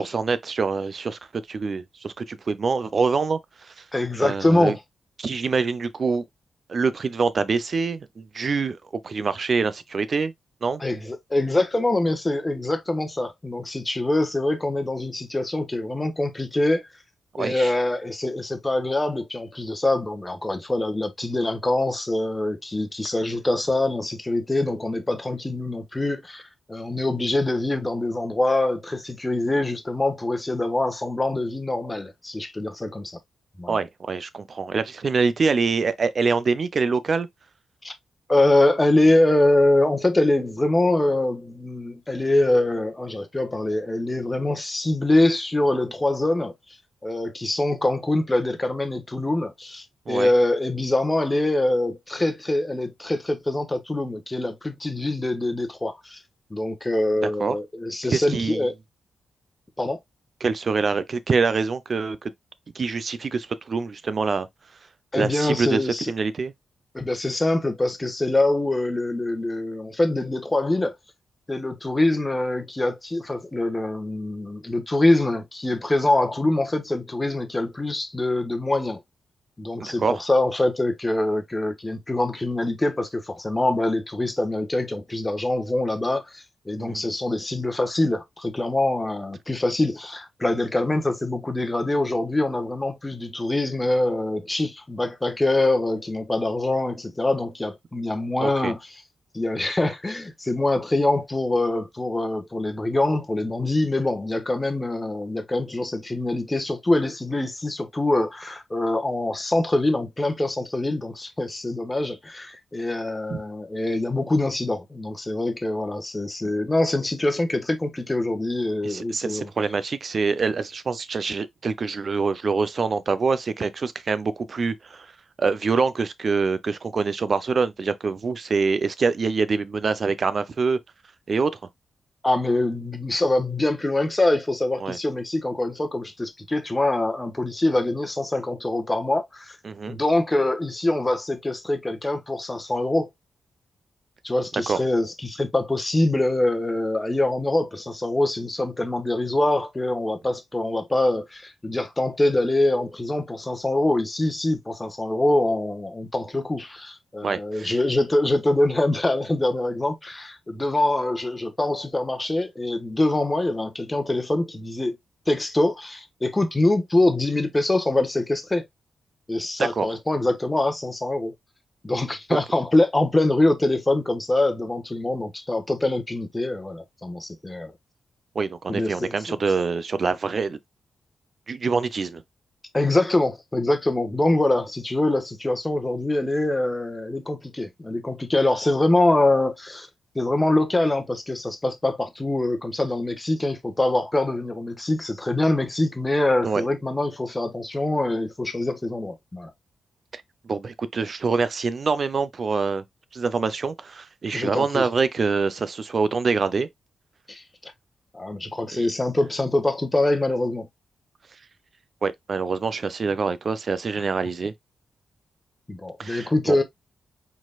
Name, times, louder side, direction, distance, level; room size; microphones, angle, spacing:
voice 1, 0.0-3.4 4.2-4.8 5.2-6.2 6.7-8.8 9.0-10.3 10.6-10.8 17.4-17.7 33.7-37.3 50.1-50.3 57.4-57.6 58.1-58.6 60.4-62.3 62.7-64.5 65.1-65.8 66.1-66.5 79.8-80.2 86.8-87.0 98.4-98.7 113.3-113.4 118.8-125.1 125.4-130.8 131.3-131.5 134.8-135.0 139.6-140.0 144.7-144.8 157.2-157.8 169.6-169.9 178.3-180.6 181.5-182.2 196.4-196.6 200.1-202.8 203.1-206.7 208.7-208.9 212.0-214.5 216.0-216.6, right 4 dB, 50° right, 0.7 m, -25 dB
voice 2, 3.9-4.8 10.8-16.8 17.4-33.2 33.6-33.8 37.8-37.9 38.3-46.5 47.0-56.2 56.5-58.7 59.8-60.0 65.1-66.1 66.9-70.9 71.5-79.0 79.6-98.8 99.3-119.5 132.2-139.6 139.9-143.1 144.2-164.9 165.3-168.7 169.3-171.3 171.8-177.7 178.7-179.4 182.7-189.9 190.1-199.5 204.3-204.8 207.3-207.4 208.1-210.7 215.7-216.6, left 2 dB, 15° left, 1.3 m, -24 dB
4.9 x 4.1 x 2.4 m
cardioid pair, 85°, 0 cm